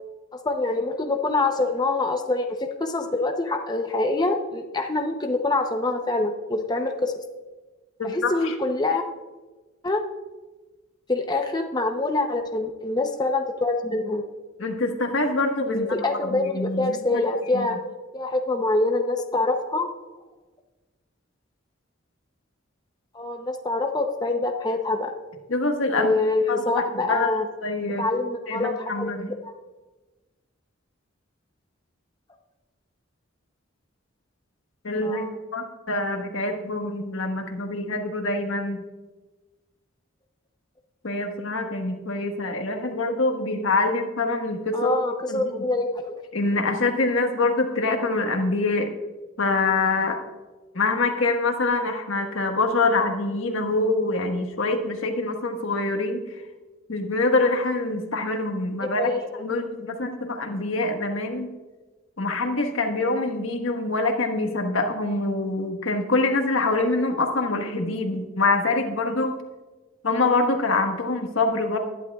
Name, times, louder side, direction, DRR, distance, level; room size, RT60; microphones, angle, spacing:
voice 1, 0.3-7.1 8.0-9.0 9.8-10.0 11.1-14.2 15.7-17.8 18.1-19.9 23.1-25.1 25.9-27.5 28.0-29.1 29.4-29.5 35.0-35.4 44.7-46.2 59.0-59.3, left 2 dB, 20° left, 4 dB, 0.7 m, -25 dB
voice 2, 8.0-8.5 14.6-15.9 16.2-17.2 17.5-17.7 25.5-26.1 26.5-27.3 27.6-28.1 28.5-29.3 34.8-35.2 35.5-38.8 41.0-44.9 45.3-45.4 46.3-48.9 49.4-50.2 50.7-56.2 56.9-59.1 59.4-61.5 62.2-69.3 70.0-71.8, left 3 dB, 80° left, 3 dB, 1.4 m, -25 dB
20.0 x 11.0 x 2.3 m, 1.2 s
head